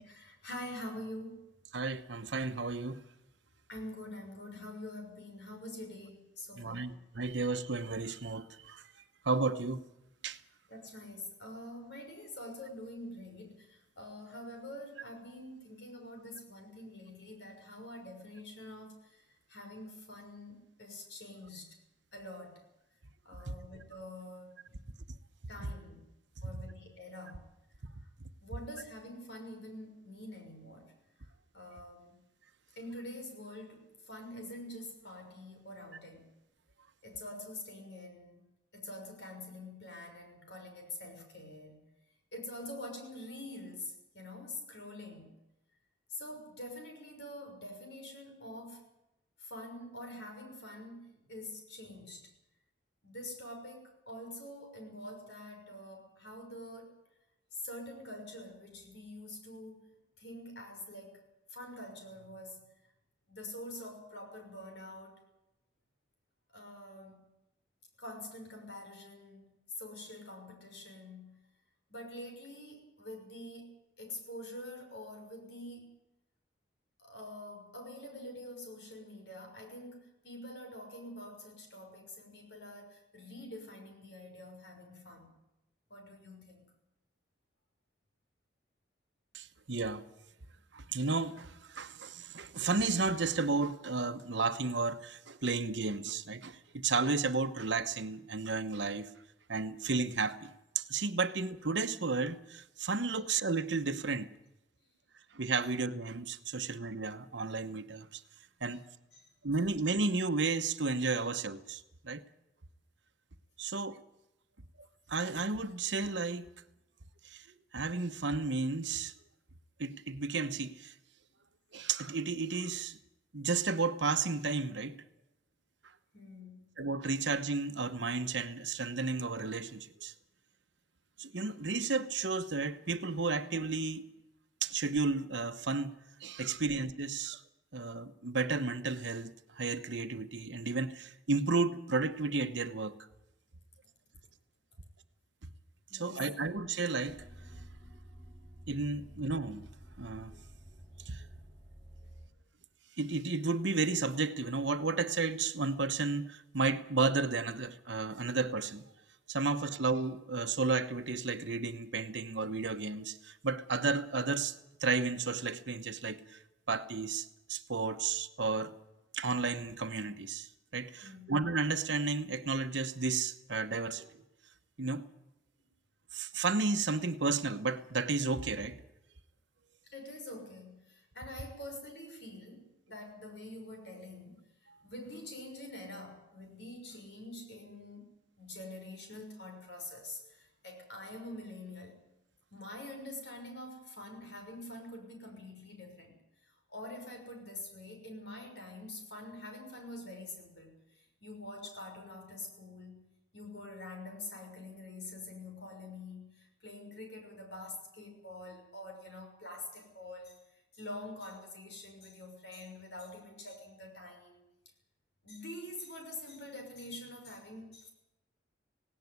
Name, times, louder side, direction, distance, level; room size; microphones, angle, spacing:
voice 1, 0.0-1.5 3.7-6.9 10.7-21.8 22.1-22.6 23.2-24.9 25.5-26.0 26.4-27.5 28.4-30.9 31.2-31.3 31.5-32.2 32.8-36.3 37.0-41.8 42.3-45.3 46.1-48.9 49.4-52.3 53.0-57.0 57.5-62.6 63.3-65.2 66.5-67.3 68.0-71.5 71.9-75.9 77.0-85.3 85.9-86.7 106.5-106.6 109.1-109.3 126.1-126.8 145.9-146.3 171.0-171.3 179.8-184.5 184.8-188.1 188.4-192.0 192.5-196.2 196.4-203.1 203.3-214.4 215.2-217.9, left 1 dB, 65° left, 6.3 m, -46 dB
voice 2, 1.7-3.0 6.6-8.8 9.2-9.8 10.2-10.4 89.3-90.0 90.7-99.1 99.5-104.3 105.3-108.2 108.6-108.8 109.4-112.2 113.6-114.0 115.1-116.5 117.2-117.4 117.7-119.1 119.8-120.9 121.7-123.0 123.3-124.9 126.8-130.1 131.2-134.0 134.6-135.9 136.2-137.4 137.7-143.0 145.9-147.2 148.7-149.7 150.0-150.4 151.1-151.3 153.0-158.8 159.3-166.2 166.7-168.7 169.1-170.5 170.7-174.1 174.8-175.1 176.1-178.8, right 4 dB, 70° right, 1.1 m, -33 dB
sound 1, 147.0-152.3, equal, 5° left, 6.5 m, -52 dB
18.0 x 17.5 x 9.5 m
head